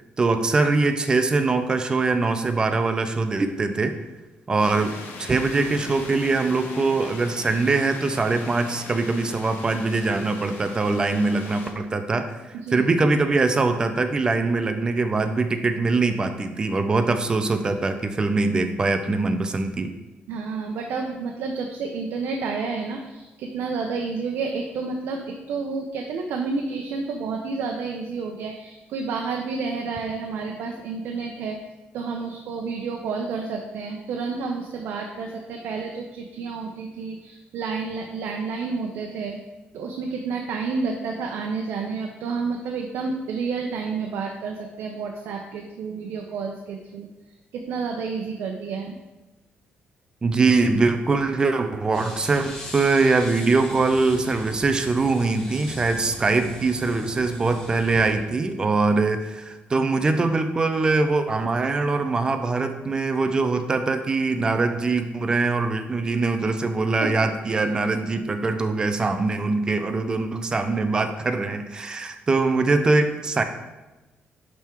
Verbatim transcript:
तो अक्सर ये छः से नौ का शो या नौ से बारह वाला शो देखते थे। और छः बजे के शो के लिए हम लोग को अगर संडे है तो साढ़े पाँच कभी कभी सवा पाँच बजे जाना पड़ता था और लाइन में लगना पड़ता था। फिर भी कभी कभी ऐसा होता था कि लाइन में लगने के बाद भी टिकट मिल नहीं पाती थी और बहुत अफसोस होता था कि फिल्म नहीं देख पाए अपने मनपसंद की। हाँ, बट अब मतलब जब से इंटरनेट आया है ना, कितना ज़्यादा इजी हो गया। एक तो मतलब एक तो वो कहते हैं ना, कम्युनिकेशन तो बहुत ही ज़्यादा इजी हो गया है। कोई बाहर भी रह रहा है, हमारे पास इंटरनेट है, तो हम उसको वीडियो कॉल कर सकते हैं, तुरंत हम उससे बात कर सकते हैं। पहले जो चिट्ठियाँ होती थी, लाइन लैंडलाइन होते थे, तो उसमें कितना टाइम लगता था आने जाने में। अब तो हम मतलब एकदम रियल टाइम में बात कर सकते हैं व्हाट्सएप के थ्रू, वीडियो कॉल्स के थ्रू। कितना ज़्यादा इजी कर दिया है। जी बिल्कुल। जो व्हाट्सएप या वीडियो कॉल सर्विसेज शुरू हुई थी, शायद स्काइप की सर्विसेज बहुत पहले आई थी। और तो मुझे तो बिल्कुल वो रामायण और महाभारत में वो जो होता था कि नारद जी घूम रहे हैं और विष्णु जी ने उधर से बोला, याद किया, नारद जी प्रकट हो गए सामने उनके और वो दोनों लोग सामने बात कर रहे हैं। तो मुझे तो एक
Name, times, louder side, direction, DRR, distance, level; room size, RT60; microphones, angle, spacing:
voice 1, 0.2-3.9 4.5-12.4 12.7-19.9 50.2-73.4, right 3 dB, 20° right, 8 dB, 0.6 m, -22 dB
sound 1, 4.6-11.7, left 4 dB, 80° left, 1.0 m, -40 dB
voice 2, 12.5-12.8 20.3-31.6 31.9-39.4 39.7-47.1 47.5-49.0 67.0-67.1, right 4 dB, 85° right, 2 dB, 0.7 m, -30 dB
sound 2, 51.9-58.1, left 1 dB, 15° left, 1.3 m, -39 dB
10.5 x 3.6 x 4.5 m, 1.1 s
cardioid pair, 160°, 4 cm